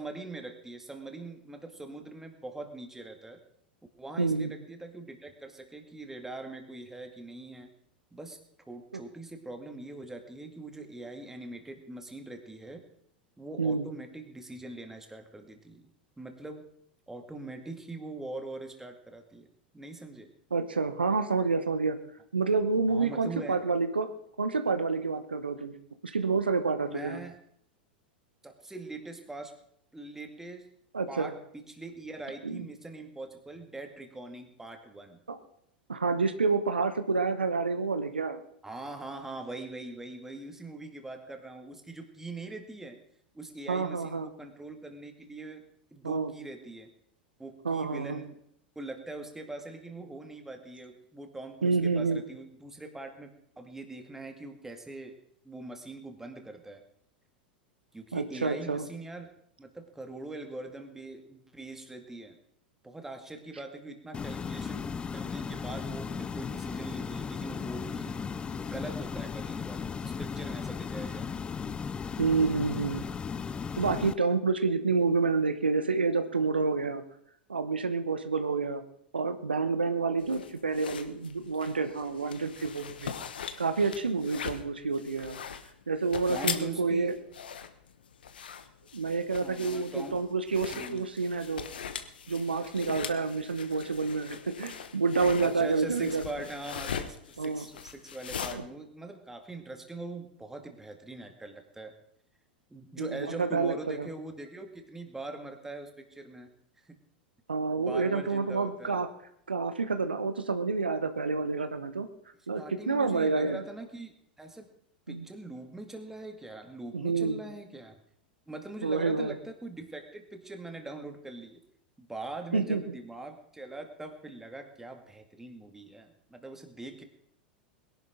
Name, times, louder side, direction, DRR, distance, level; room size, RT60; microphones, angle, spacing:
voice 1, 0.0-3.4 4.0-7.7 8.1-8.4 8.7-12.8 13.4-15.9 16.2-16.7 17.1-19.5 19.7-20.3 22.9-23.6 26.8-27.4 28.4-29.6 29.9-30.7 31.1-35.2 38.6-43.0 43.3-45.6 45.9-46.9 47.4-48.4 48.8-55.2 55.4-56.8 57.9-59.3 59.6-62.4 62.8-68.2 68.6-71.3 86.3-87.2 89.4-90.2 90.7-91.0 95.4-101.9 102.7-106.5 106.9-107.0 107.8-109.0 112.6-114.7 115.1-118.0 118.5-121.6 122.0-127.0, right 2 dB, 5° right, 4 dB, 2.2 m, -42 dB
voice 2, 4.2-4.5 13.6-13.9 20.5-22.0 22.3-24.1 24.4-25.7 26.0-27.2 30.9-31.3 32.4-32.6 35.3-35.4 35.9-38.4 43.7-44.3 46.0-46.3 47.6-48.2 51.6-52.2 58.1-58.8 72.2-73.0 73.8-77.0 77.5-78.8 79.1-83.1 83.6-85.4 85.9-87.1 88.9-91.7 92.3-96.2 97.4-97.6 98.5-98.6 103.0-104.1 107.5-109.1 109.5-112.1 112.5-112.6 112.9-113.6 115.1-115.2 116.9-117.4 118.8-119.3 122.5-122.9, right 4 dB, 80° right, 9 dB, 1.0 m, -28 dB
sound 1, 64.1-74.1, left 6 dB, 20° left, 0.6 m, -36 dB
sound 2, 80.2-98.5, left 7 dB, 70° left, 1.1 m, -41 dB
21.5 x 11.5 x 3.8 m, 0.70 s
figure-of-eight pair, 90°, 5 cm